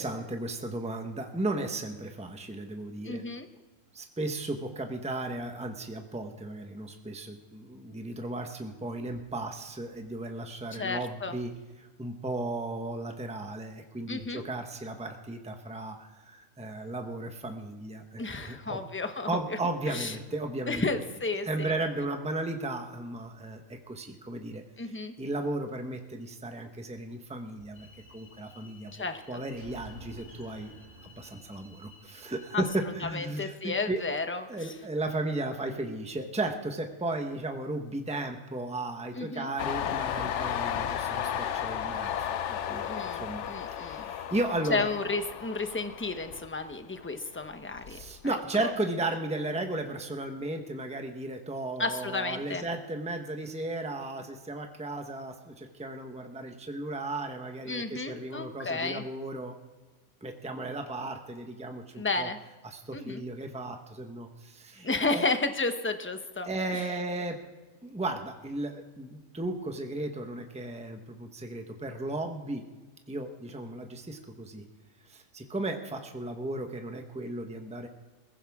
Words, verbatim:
Interessante questa domanda. Non è sempre facile, devo dire. Mh-mh. Spesso può capitare, a anzi a volte magari, non spesso, mhmm, di ritrovarsi un po' in impasse e dover lasciare Certo. l'hobby un po' laterale e quindi Mh-mh. giocarsi la partita fra, ehm, lavoro e famiglia. Eh, ov Ovvio, ov ovvio. ovviamente, ovviamente. Sì, sì. Sembrerebbe una banalità, ma, ehm, è così. Come dire, Mh-mh. il lavoro permette di stare anche sereni in famiglia, perché comunque la famiglia può può Certo. avere gli agi se tu hai abbastanza lavoro. Assolutamente sì, è E vero. e e la famiglia la fai felice. Certo, se poi diciamo rubi tempo a ai tuoi Mh-mh. cari, magari poi possono storcere il naso, perché Mh, insomma mh-mh. io C'è allora un ris un risentire insomma di di questo magari, No, cerco ecco. di darmi delle regole personalmente, magari dire: "Toh, alle Assolutamente. sette e mezza di sera se stiamo a casa s cerchiamo di non guardare il cellulare, magari anche se Mh-mh, arrivano cose di okay. lavoro mettiamole da parte, dedichiamoci un po' Bene. a 'sto Mh-mh. figlio che hai fatto, se no" E Giusto, giusto. ehm, guarda, il, mhmm, trucco segreto non è che è proprio un segreto, per l'hobby io diciamo me la gestisco così: siccome faccio un lavoro che non è quello di andare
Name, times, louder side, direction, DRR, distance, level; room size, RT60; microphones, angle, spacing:
voice 1, 0.0-3.2 3.9-11.5 11.8-18.8 19.3-20.8 21.5-24.9 25.2-30.7 31.0-34.0 34.5-43.4 43.7-44.9 47.9-59.5 60.2-62.3 62.6-65.3 66.5-67.4 67.8-72.6 73.1-74.7 75.1-77.9, right 2 dB, 5° right, 4 dB, 1.1 m, -35 dB
voice 2, 3.0-3.5 10.7-11.3 14.1-14.4 18.2-19.6 19.9-20.2 20.7-21.7 24.8-25.1 28.9-29.4 32.5-34.7 39.2-39.5 42.8-44.0 44.7-48.7 51.8-52.6 57.7-59.0 61.9-62.4 62.9-63.2 64.8-66.9, left 3 dB, 10° left, 7 dB, 0.8 m, -32 dB
sound 1, 27.7-32.8, left 1 dB, 50° right, 3.1 m, -52 dB
Train, 39.6-47.0 47.4-48.2, left 9 dB, 70° left, 1.0 m, -34 dB
21.5 x 15.5 x 3.6 m, 1.2 s
omnidirectional pair, 1.3 m